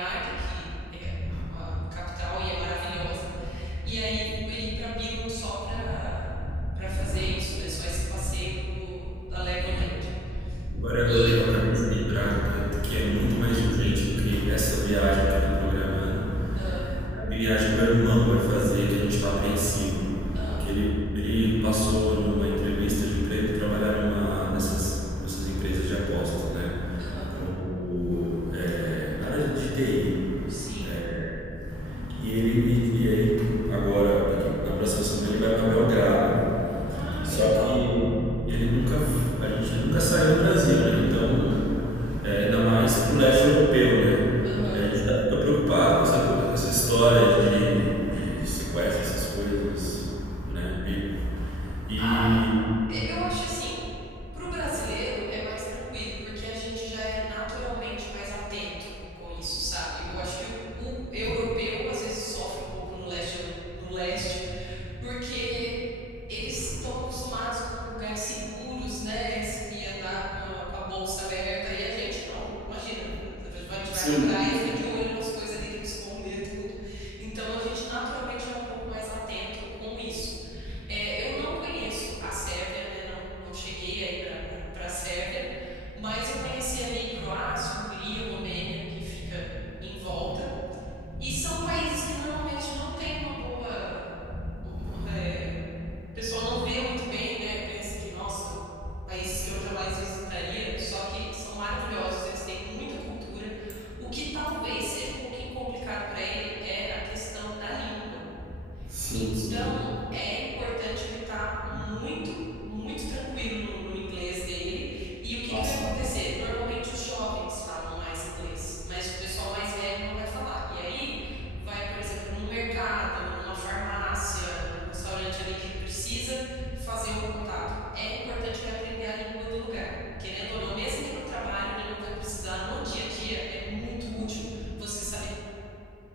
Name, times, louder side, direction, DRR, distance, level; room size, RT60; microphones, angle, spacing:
voice 1, 0.0-6.3 6.8-10.6 11.1-11.5 16.5-16.9 20.3-20.6 27.0-27.3 30.5-30.9 36.9-37.8 44.4-44.8 50.2-50.3 52.0-52.4 52.9-53.8 54.3-58.9 59.2-65.8 66.3-89.5 89.8-90.5 90.8-90.9 91.2-94.1 94.6-95.9 96.1-98.5 99.1-108.2 108.8-112.3 112.6-127.6 127.9-129.9 130.2-135.3, right 1 dB, 55° right, -10 dB, 1.0 m, -34 dB
voice 2, 1.0-1.8 2.9-3.0 3.8-3.9 6.3-7.3 7.9-8.3 9.3-9.4 9.7-9.8 10.6-52.7 54.5-54.6 73.9-74.3 88.5-88.7 89.1-89.4 90.2-90.3 91.1-91.4 94.3-95.2 95.8-96.0 96.4-96.5 99.4-99.5 108.9-109.6 111.7-111.8 115.5-115.9 134.1-134.4, equal, 85° right, -6 dB, 0.7 m, -25 dB
2.6 x 2.4 x 3.3 m, 2.8 s
head